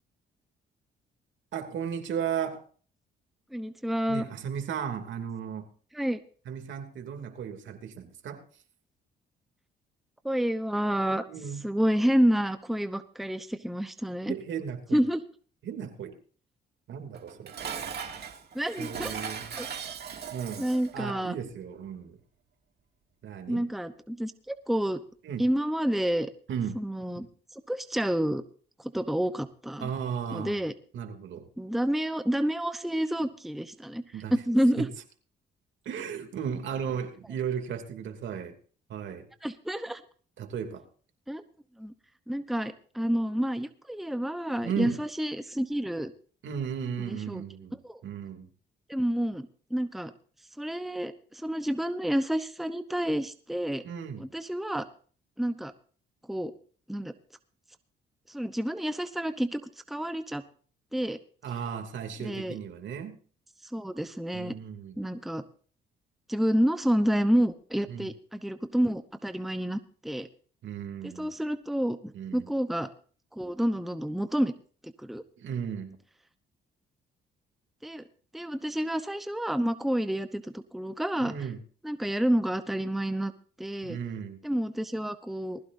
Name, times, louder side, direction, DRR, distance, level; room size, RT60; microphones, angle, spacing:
voice 1, 1.5-2.6 4.1-5.7 6.5-8.4 11.3-11.6 14.3-15.0 15.6-16.1 16.9-17.5 18.8-19.5 20.3-20.6 20.9-22.2 23.2-23.7 25.2-25.4 26.5-26.7 29.8-30.6 30.9-31.4 34.1-34.3 34.8-34.9 35.8-38.6 38.9-39.3 40.4-40.8 44.6-45.0 46.4-47.8 48.0-48.5 53.8-54.2 61.4-63.2 64.3-65.0 67.9-68.1 70.6-71.3 72.1-72.5 75.4-76.0 81.2-81.6 83.8-84.4, right 7 dB, 70° right, 5 dB, 2.8 m, -35 dB
voice 2, 3.5-4.2 5.9-6.2 10.2-11.3 11.6-14.3 14.9-15.2 18.5-19.2 19.5-19.7 20.6-21.3 23.5-25.0 25.4-26.3 26.7-27.3 27.5-28.4 28.8-29.9 30.3-30.7 31.6-34.0 34.3-34.9 39.4-40.0 41.3-41.4 41.8-41.9 42.3-46.1 47.1-47.4 47.8-48.0 48.9-50.1 50.6-53.8 54.2-54.9 55.4-55.7 56.3-56.5 56.9-57.1 58.3-59.6 59.9-60.4 60.9-61.2 62.2-62.6 63.7-64.5 65.0-65.4 66.3-70.3 71.0-72.9 73.3-74.5 74.8-75.2 77.8-78.0 78.3-81.3 81.8-83.3 83.6-84.0 84.4-85.6, equal, ahead, 10 dB, 0.9 m, -29 dB
Dishes pots and pans, 17.1-21.0, right 7 dB, 55° right, 2.4 m, -38 dB
20.0 x 15.0 x 2.7 m, 0.42 s
cardioid pair, 90°, 20 cm